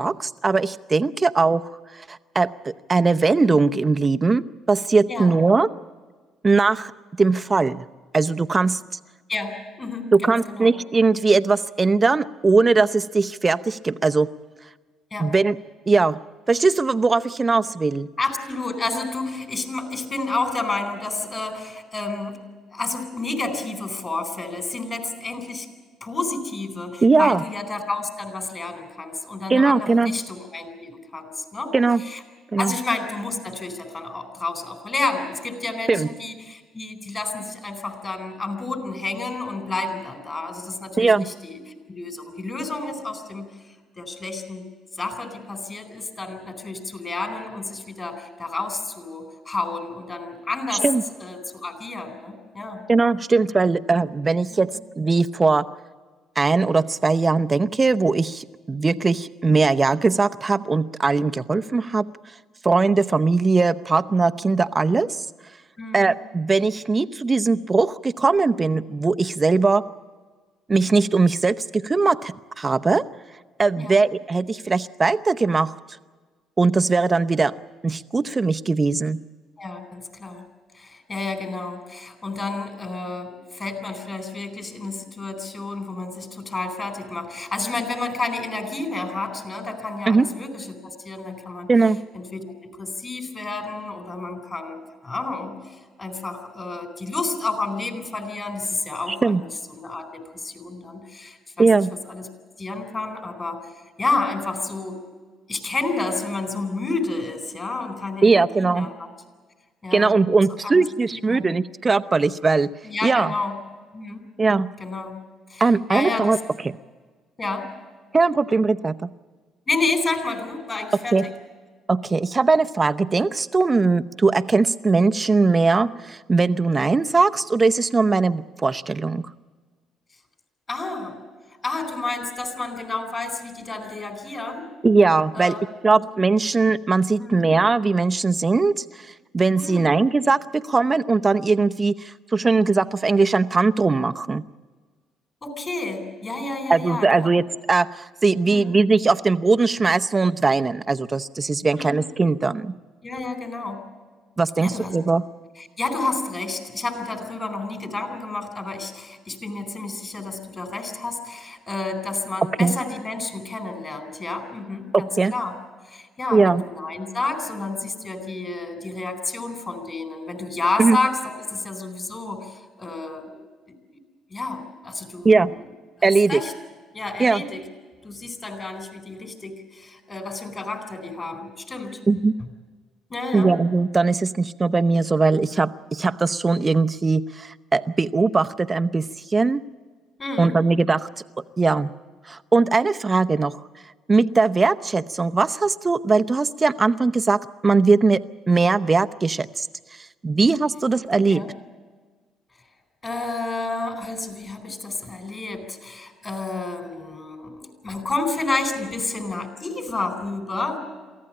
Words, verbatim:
sagst, aber ich denke auch, äh, eine Wendung im Leben passiert Ja. nur nach dem Fall. Also, du kannst Ja, mhm, du ganz kannst genau. nicht irgendwie etwas ändern, ohne dass es dich fertig gibt. Also, Ja. wenn ja, verstehst du, wo worauf ich hinaus will? Absolut. Also du, ich m ich bin auch der Meinung, dass, äh, ähm also negative Vorfälle sind letztendlich positive, weil du Ja, ja daraus dann was lernen kannst und dann 'ne genau, andere genau, Richtung eingehen kannst, ne? genau, Also, genau. ich meine, du musst natürlich da dran au draus auch lernen. Es gibt ja Menschen, Stimmt. die die die lassen sich einfach dann am Boden hängen und bleiben dann da. Also, das ist natürlich Ja, nicht die Lösung. Die Lösung ist, aus dem der schlechten Sache, die passiert ist, dann natürlich zu lernen und sich wieder da rauszuhauen und dann stimmt. anders, äh, zu agieren, ne? Ja. Genau, stimmt, weil, äh, wenn ich jetzt wie vor ein oder zwei Jahren denke, wo ich wirklich mehr „ja“ gesagt habe und allen geholfen habe, Freunde, Familie, Partner, Kinder, alles. Äh, Mhm. wenn ich nie zu diesem Bruch gekommen bin, wo ich selber mich nicht um mich selbst gekümmert habe, äh, Ja. wäre hätte ich vielleicht weitergemacht und das wäre dann wieder nicht gut für mich gewesen. Ja, ganz klar. Ja, ja, genau. Und dann, äh, fällt man vielleicht wirklich in 'ne Situation, wo man sich total fertig macht. Also, ich meine, wenn man keine Energie mehr hat, ne, da kann ja alles Mhm, Mögliche passieren. Dann kann man genau. entweder depressiv werden oder man kann, keine Ahnung, einfach, äh, die Lust auch am Leben verlieren. Das ist ja auch eigentlich Stimmt. so 'ne Art Depression dann. Ich weiß Ja, nicht, was alles passieren kann, aber ja, einfach so, ich kenne das, wenn man so müde ist, ja, und keine ja, Energie mehr genau. hat. Genau, und Ja, so und ganz psychisch müde, ja. nicht körperlich, weil Ja, ja, genau. Mhm. ja. Genau. Ähm, Ja, eine ja, das Frage okay, ja. kein Problem, red weiter. Ne, ne, sag mal, du, war eigentlich Okay, fertig. okay. Ich habe eine Frage. Denkst du, hm, du erkennst Menschen mehr, wenn du „Nein“ sagst, oder ist es nur meine Vorstellung? Ah. Ah, du meinst, dass man genau weiß, wie die dann reagieren? Ja, weil ich Äh, glaube, Menschen man sieht mhm. mehr, wie Menschen sind, wenn sie „Nein“ Mhm. gesagt bekommen und dann irgendwie, so schön gesagt auf Englisch, ein Tantrum machen. Okay. Ja, ja, ja, Also ja, also da jetzt, äh, sie wie wie mhm. sich auf den Boden schmeißen und weinen. Also das das ist wie ein kleines Mhm. Kind dann. Ja, ja, genau. Was Ja, denkst du du hast drüber? ja, du hast recht. Ich habe mir da drüber noch nie Gedanken gemacht, aber ich ich bin mir ziemlich sicher, dass du da recht hast, äh, dass man Okay, besser die Menschen kennenlernt, ja, mhm, ganz okay, klar. Ja, wenn ja. du „Nein“ sagst und dann siehst du ja die äh, die Reaktion von denen. Wenn du „Ja“ Mhm. sagst, dann ist es ja sowieso, äh, ja, also du Ja, du hast erledigt. recht. Ja, Ja. erledigt. Du siehst dann gar nicht, wie die richtig äh, was für 'n Charakter die haben. Stimmt. Mhm. Ja, Ja, ja. also dann ist es nicht nur bei mir so, weil ich habe ich habe das schon irgendwie, äh, beobachtet ein bisschen und habe mir Mhm. gedacht ja. Und eine Frage noch, mit der Wertschätzung, was hast du weil du hast ja am Anfang gesagt, man wird me mehr wertgeschätzt. Wie hast du das erlebt? Ja. Äh, also, wie habe ich das erlebt? Ähm, man kommt vielleicht 'n bisschen naiver rüber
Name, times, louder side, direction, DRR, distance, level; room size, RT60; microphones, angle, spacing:
voice 1, 0.0-1.7 1.9-5.7 6.4-6.9 7.2-7.8 8.1-8.8 10.1-14.3 15.2-15.6 15.9-16.2 16.5-18.1 27.0-27.4 29.5-30.1 31.7-32.0 32.5-32.7 35.9-36.1 41.0-41.3 50.7-51.0 52.9-54.7 55.0-55.6 56.4-62.1 62.6-65.1 65.9-69.8 70.7-73.0 73.6-75.8 76.6-77.5 77.8-79.2 90.1-90.3 91.7-92.0 99.1-99.4 101.6-101.9 108.2-108.9 109.9-112.7 113.0-113.3 114.4-114.7 115.6-116.4 116.6-116.8 118.1-119.1 121.1-121.3 121.9-129.2 134.8-135.5 135.8-138.8 139.3-144.5 146.7-147.4 147.7-152.7 154.4-155.2 162.6-162.7 164.9-165.3 166.3-166.6 170.8-171.0 175.2-175.5 176.0-176.4 177.2-177.4 182.1-182.3 183.3-189.6 190.4-191.1 191.6-191.9 192.3-193.6 194.1-199.7 200.2-201.4, right 4 dB, 30° right, 12 dB, 0.8 m, -20 dB
voice 2, 9.3-10.7 15.1-15.3 18.2-22.4 22.7-25.7 26.0-31.7 32.0-32.2 32.6-41.6 41.9-43.5 44.0-44.7 45.0-50.9 51.2-52.8 54.5-54.7 65.8-66.2 73.8-74.0 79.6-80.4 80.7-91.7 92.1-99.5 99.7-102.3 102.6-103.6 104.0-105.0 105.5-109.1 109.8-110.8 111.1-111.4 112.8-113.6 113.9-114.3 114.8-115.2 115.5-116.4 117.4-117.7 119.7-121.3 130.7-131.2 131.6-134.6 135.3-136.0 137.2-137.5 139.5-139.9 145.4-147.3 148.5-148.8 151.7-152.0 153.0-153.8 154.6-154.9 155.6-165.6 165.9-171.2 171.5-173.7 174.3-175.5 176.0-176.5 176.9-177.6 178.0-182.0 183.1-183.5 190.2-190.5 201.3-201.5 203.0-210.8, left 3 dB, 30° left, 5 dB, 4.2 m, -30 dB
23.5 x 15.0 x 8.7 m, 1.4 s
supercardioid pair, 75°, 0 cm